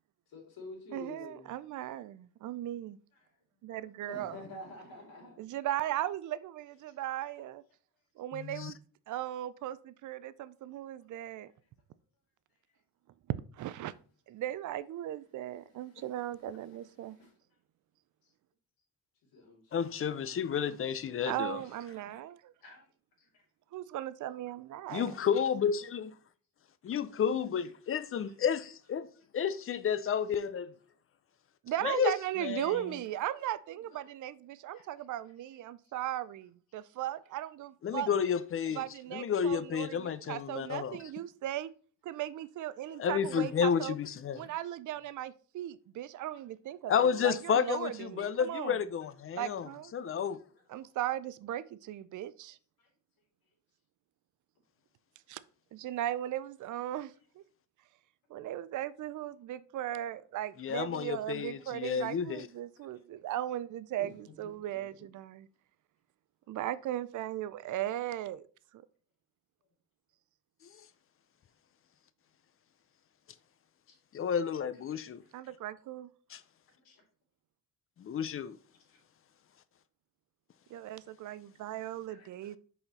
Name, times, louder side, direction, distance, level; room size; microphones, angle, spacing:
voice 1, 0.3-1.5 3.1-5.4 6.8-7.8 8.4-8.6 11.4-11.5 12.7-12.8 13.6-14.0 15.1-17.4 18.2-18.3 19.2-21.1 21.5-22.3 22.6-22.9 23.2-23.4 25.1-25.4 27.6-29.3 30.0-30.3 30.8-30.9 33.7-34.5 34.7-34.9 35.2-35.9 36.7-36.9 37.2-37.8 42.8-42.9 43.5-45.0 46.3-46.4 47.5-47.8 48.2-48.3 50.2-50.3 50.5-50.9 52.8-52.9 61.2-62.2 62.5-62.9 63.3-63.4 64.0-65.1 67.8-68.0 69.6-69.7 73.9-74.0 74.7-75.0 76.8-77.1 78.9-79.0 82.1-82.3, left 2 dB, 90° left, 2.3 m, -55 dB
voice 2, 0.9-3.0 3.6-4.3 5.4-7.6 8.2-8.8 9.1-11.5 13.3-13.9 14.3-17.2 21.2-22.5 23.7-25.2 31.6-38.1 38.7-41.7 42.0-44.0 44.3-48.8 49.3-49.9 50.7-52.6 55.3-55.4 55.7-57.4 58.3-65.5 66.5-68.5 75.3-76.1 80.7-82.6, right 13 dB, 60° right, 0.5 m, -37 dB
voice 3, 8.3-8.7 19.7-21.6 24.9-26.1 26.8-29.1 29.3-30.7 31.8-32.1 32.4-32.8 37.8-38.8 39.1-41.0 43.0-44.5 46.9-50.4 60.6-62.5 70.8-70.9 74.1-75.2 76.3-76.4 78.0-78.6, left 7 dB, 40° left, 0.5 m, -31 dB
5.6 x 4.2 x 4.0 m
cardioid pair, 115°, 35 cm